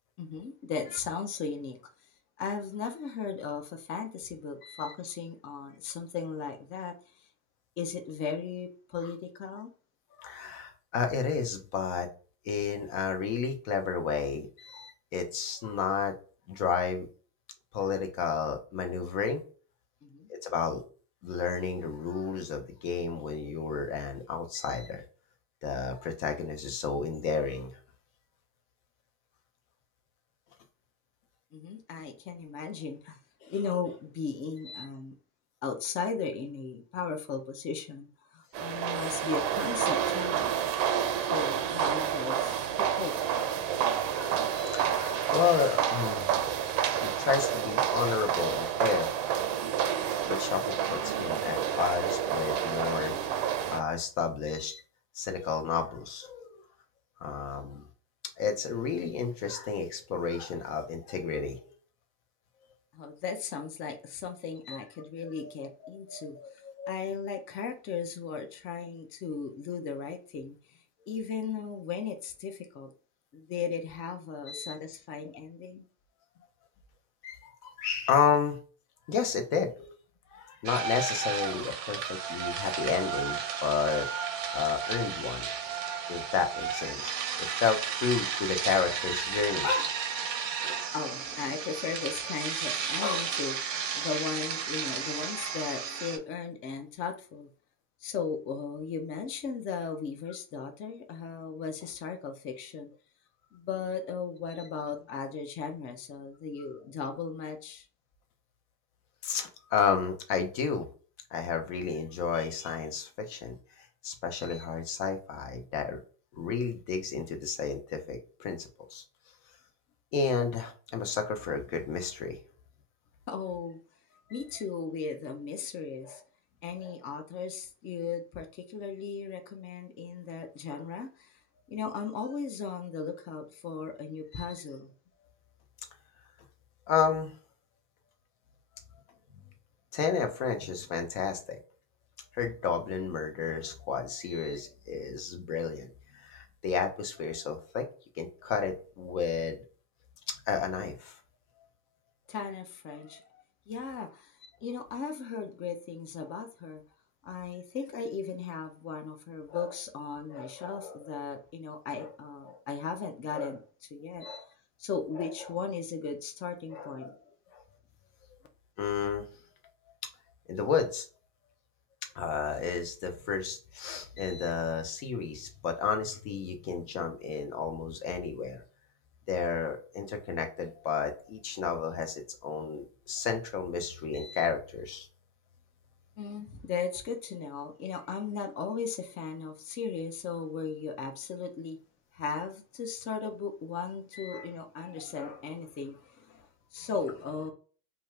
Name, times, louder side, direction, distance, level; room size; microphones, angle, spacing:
voice 1, 0.2-1.8 2.4-6.9 7.8-9.7 20.0-20.3 31.5-35.1 35.6-40.7 41.2-43.1 43.6-43.7 62.9-66.4 66.9-70.6 71.1-72.9 73.3-75.8 89.6-89.9 90.5-90.7 90.9-93.6 93.9-97.5 98.0-102.9 103.5-107.9 123.3-123.8 124.3-126.2 126.6-131.4 131.7-134.9 152.3-153.2 153.7-154.3 154.6-156.8 157.2-164.5 164.8-167.2 167.5-167.6 186.2-191.8 192.1-197.5, left 6 dB, 30° left, 0.3 m, -36 dB
voice 2, 10.2-12.1 12.4-16.1 16.5-17.1 17.7-19.4 20.3-20.8 21.2-25.0 25.6-27.7 34.7-34.9 44.1-46.5 47.0-49.1 50.3-53.1 53.7-54.8 55.1-56.6 57.2-57.8 58.4-61.6 64.7-64.8 65.2-65.7 66.1-67.1 71.0-71.2 74.5-74.7 77.2-78.6 79.1-79.9 80.3-84.1 84.4-85.5 86.1-87.1 87.6-89.7 109.2-110.9 111.3-116.0 116.3-119.0 120.1-122.4 124.3-124.4 134.3-134.5 136.9-137.3 139.9-141.6 142.3-145.9 146.1-147.9 148.2-149.6 150.3-151.2 164.2-164.4 168.8-169.3 170.5-171.1 172.1-178.6 179.3-185.1 194.1-194.4, left 6 dB, 65° left, 0.8 m, -32 dB
sound 1, 38.5-53.8, right 9 dB, 55° right, 0.6 m, -29 dB
sound 2, 80.7-96.2, right 7 dB, 85° right, 0.9 m, -33 dB
2.7 x 2.3 x 3.1 m
supercardioid pair, 105°, 49 cm